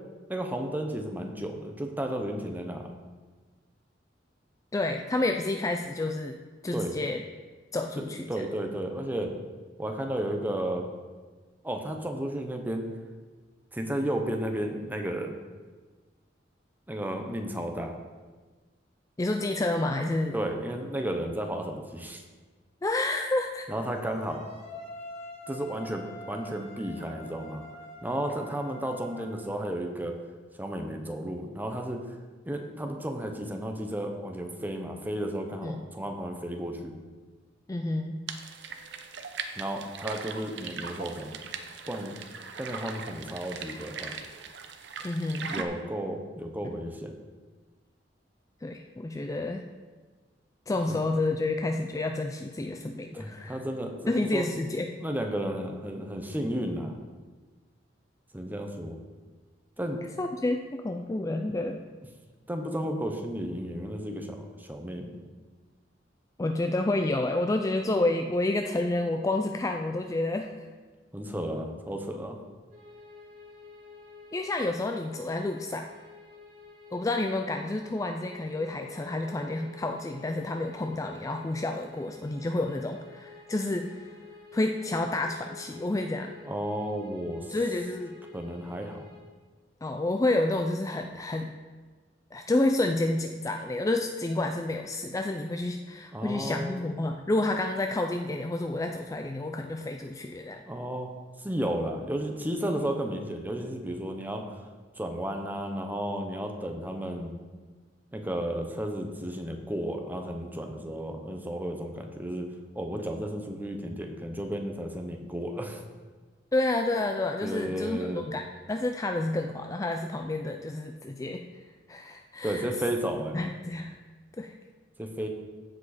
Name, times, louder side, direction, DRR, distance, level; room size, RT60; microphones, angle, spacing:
voice 1, 0.3-2.9 6.7-6.9 8.0-9.3 9.8-10.9 11.6-12.9 13.7-15.4 16.9-18.0 20.3-22.2 23.7-24.4 25.5-27.7 28.0-30.2 30.5-32.1 32.4-36.9 39.6-41.4 41.9-42.2 42.6-44.2 45.5-47.2 50.9-51.0 53.1-54.6 55.0-57.0 58.3-59.0 59.8-60.0 62.5-65.2 71.1-72.4 86.4-87.5 88.3-89.1 96.1-96.9 100.7-101.1 101.4-104.5 105.0-107.3 108.1-115.8 117.4-118.2 122.4-123.4 125.0-125.3, right 1 dB, 10° right, 3 dB, 0.9 m, -33 dB
voice 2, 4.7-6.4 6.6-7.2 7.7-8.3 19.2-20.4 22.8-23.7 35.6-35.8 37.7-38.2 45.0-45.6 48.6-49.6 50.7-53.6 54.1-54.9 60.2-61.8 66.4-70.5 74.3-75.9 76.9-84.2 84.5-86.3 87.5-88.2 89.8-91.5 92.3-100.6 116.5-121.5 121.9-122.7 123.3-124.0 124.4-124.5, left 2 dB, 20° left, 4 dB, 0.4 m, -29 dB
sound 1, 23.7-29.5, left 1 dB, 35° left, 1.5 m, -45 dB
sound 2, 38.3-45.6, right 5 dB, 70° right, 0.7 m, -40 dB
sound 3, 72.7-89.2, left 4 dB, 50° right, 3.3 m, -50 dB
14.5 x 5.1 x 4.2 m, 1.4 s
head